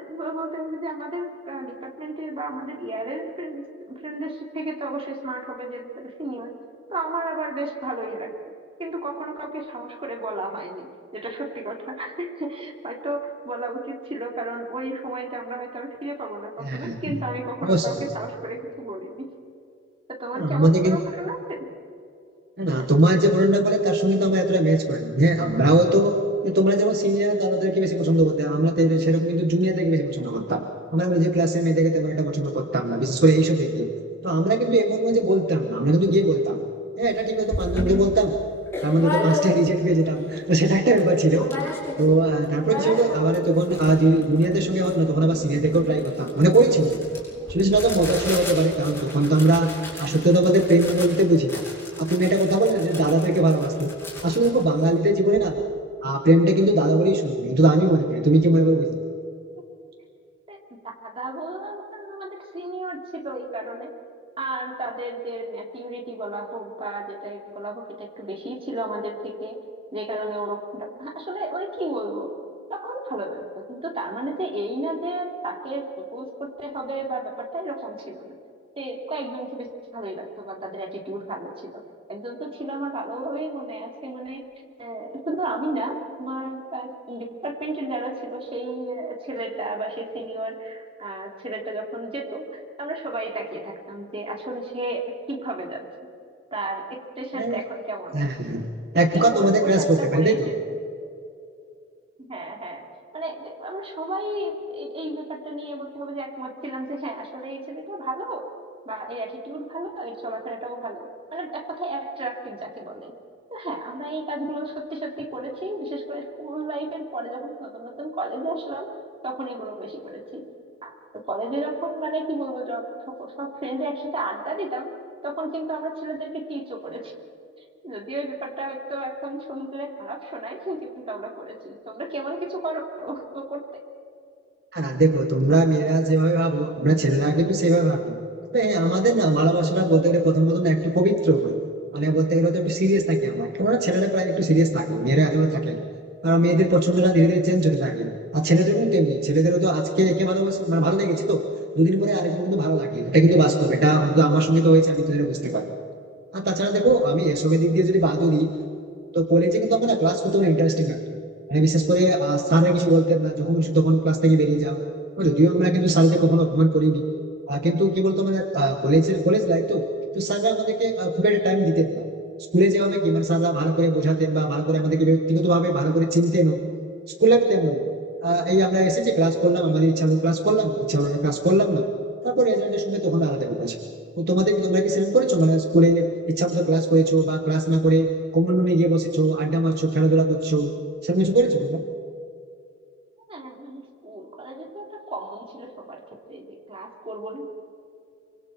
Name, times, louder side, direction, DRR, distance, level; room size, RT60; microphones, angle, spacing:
voice 1, 0.0-6.5 6.9-8.5 8.8-19.3 20.1-21.7 60.5-60.6 60.8-63.9 64.4-69.6 69.9-72.3 72.7-78.3 78.8-81.8 82.1-84.5 84.8-95.8 96.5-98.3 99.1-100.4 102.2-102.8 103.1-108.5 108.9-113.1 113.5-118.9 119.2-120.4 120.8-120.9 121.3-124.9 125.2-127.1 127.8-133.8 193.3-197.5, right 1 dB, 30° right, 1 dB, 3.3 m, -32 dB
voice 2, 16.6-17.2 17.6-17.9 20.4-21.0 22.6-34.0 34.2-36.7 37.0-38.4 38.8-41.6 42.0-47.1 47.5-51.7 52.0-53.9 54.2-55.7 56.0-59.0 97.4-97.6 98.1-98.7 98.9-100.5 134.7-138.2 138.5-141.6 141.9-145.8 146.2-155.7 156.3-158.6 159.1-161.0 161.5-164.9 165.2-167.1 167.5-172.1 172.5-176.7 177.2-177.9 178.2-181.9 182.2-183.8 184.2-191.9, right 1 dB, 60° right, 5 dB, 1.4 m, -20 dB
sound 1, 37.0-37.1 37.5-39.9 40.3-40.4 40.6-41.0 41.3-42.2 42.4-55.5, left 2 dB, 15° left, 6.9 m, -33 dB
27.0 x 25.5 x 4.4 m, 2.4 s
head